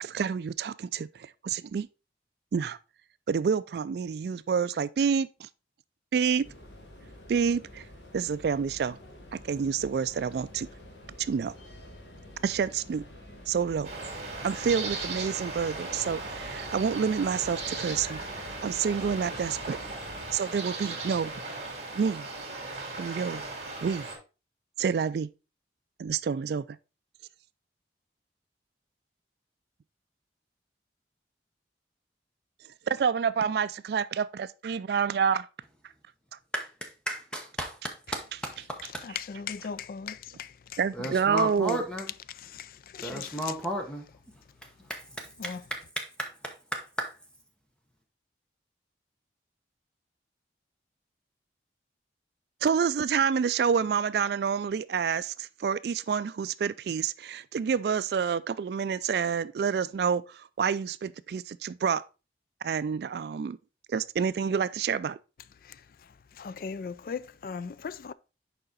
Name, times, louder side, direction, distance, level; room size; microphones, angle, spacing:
voice 1, 0.0-1.9 2.5-2.8 3.3-5.5 6.1-6.4 7.3-7.8 8.1-9.0 9.3-10.7 11.2-11.5 12.4-13.0 13.5-13.9 14.4-19.8 20.3-21.4 21.9-22.3 23.0-23.4 23.8-24.1 24.8-25.3 26.0-26.7 32.9-35.5 40.8-41.8 52.6-62.0 62.6-63.6 63.9-65.2, right 6 dB, 60° right, 0.3 m, -28 dB
sound 1, 6.4-20.3, left 1 dB, 85° left, 1.5 m, -48 dB
sound 2, 13.8-24.2, right 3 dB, 40° right, 2.4 m, -37 dB
voice 2, 36.5-39.0 40.9-42.1 43.0-44.1 44.9-47.2, equal, 5° left, 0.8 m, -35 dB
voice 3, 39.2-40.2 42.5-42.7 42.9-43.3 45.4-45.6 66.4-68.1, left 6 dB, 50° left, 0.3 m, -37 dB
6.8 x 4.9 x 3.8 m
head